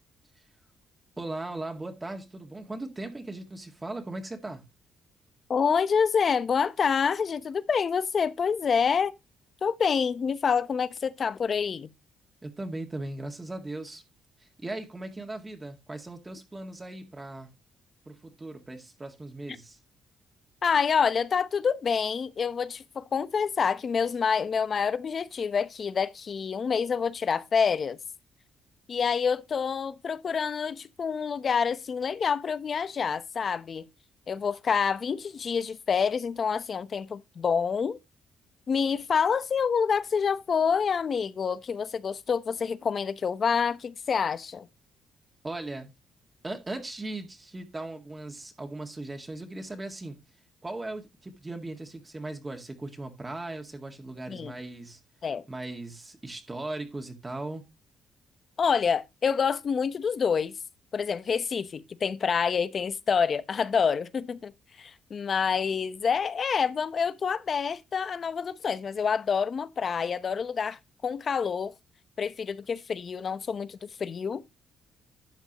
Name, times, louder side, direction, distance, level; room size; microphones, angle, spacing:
voice 1, 1.2-4.6 12.4-14.0 14.4-17.5 18.1-19.8 45.4-45.9 46.4-50.2 50.6-55.0 55.5-57.6, right 2 dB, 20° right, 2.0 m, -38 dB
voice 2, 5.5-9.1 9.6-11.9 20.6-28.0 28.9-33.9 34.3-38.0 38.7-44.7 54.3-54.5 55.2-55.4 58.6-60.5 60.9-64.5 64.8-71.7 72.2-74.4, left 6 dB, 45° left, 0.9 m, -27 dB
12.0 x 8.0 x 3.0 m
cardioid pair, 90°, 0 cm